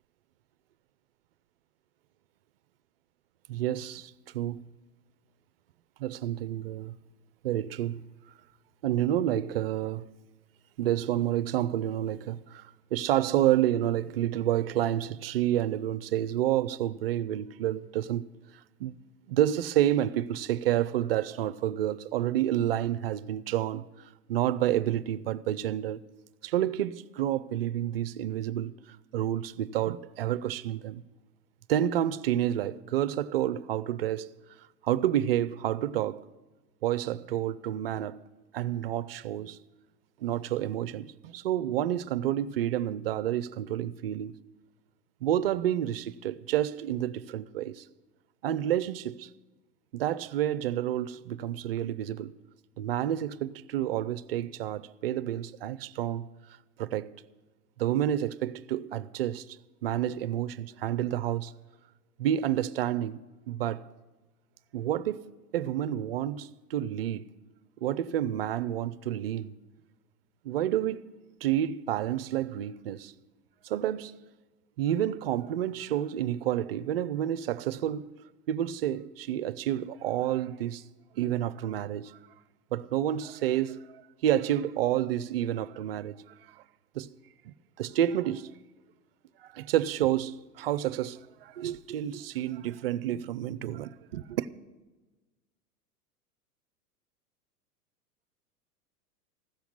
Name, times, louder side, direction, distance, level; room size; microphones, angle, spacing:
voice 1, 3.5-4.7 6.0-6.9 7.4-8.0 8.8-10.1 10.8-18.3 18.8-18.9 19.3-23.8 24.3-26.0 26.4-28.7 29.1-31.0 31.7-34.3 34.8-36.2 36.8-38.2 38.5-39.6 40.2-44.3 45.2-47.8 48.4-49.3 49.9-52.3 52.8-56.3 56.8-57.1 57.8-59.6 59.8-61.5 62.2-63.2 63.5-63.9 64.7-67.3 67.8-69.5 70.4-71.0 71.4-73.1 73.6-74.2 74.8-78.1 78.5-80.8 81.2-82.2 82.7-86.2 86.9-87.1 87.4-88.5 89.5-94.5, right 12 dB, 40° right, 0.4 m, -29 dB
15.0 x 7.0 x 9.6 m
figure-of-eight pair, 95°, 47 cm